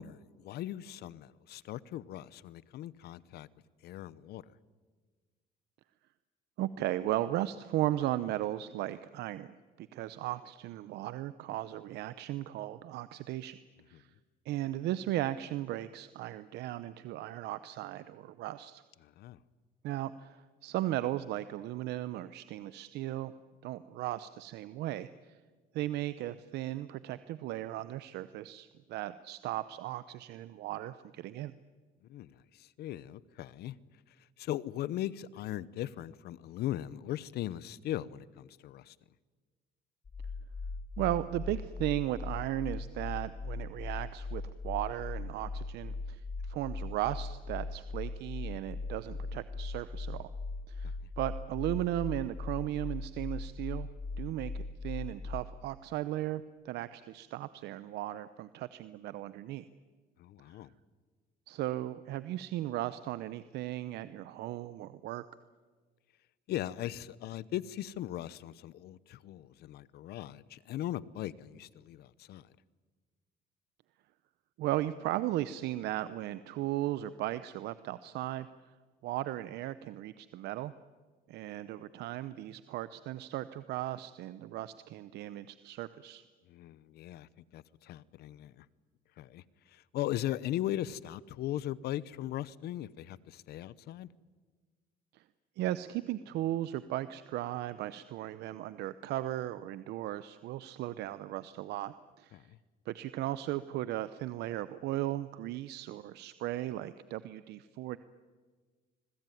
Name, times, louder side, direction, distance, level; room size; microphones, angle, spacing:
voice 1, 0.0-3.5 3.8-4.5 19.0-19.4 32.1-33.8 34.4-39.0 60.2-60.7 66.5-72.5 86.5-88.6 89.2-94.1 102.3-102.6, left 13 dB, 70° left, 0.9 m, -39 dB
voice 2, 6.6-13.6 13.9-14.1 14.4-18.8 19.8-23.3 23.6-25.1 25.7-31.5 41.0-50.3 50.7-53.9 54.2-59.6 61.5-65.2 74.6-78.5 79.0-80.7 81.3-86.2 95.1-95.2 95.6-102.4 102.9-108.0, right 14 dB, 80° right, 0.8 m, -36 dB
sound 1, 40.0-55.4, left 3 dB, 30° left, 1.8 m, -39 dB
26.0 x 21.0 x 9.3 m
cardioid pair, 110°, 17 cm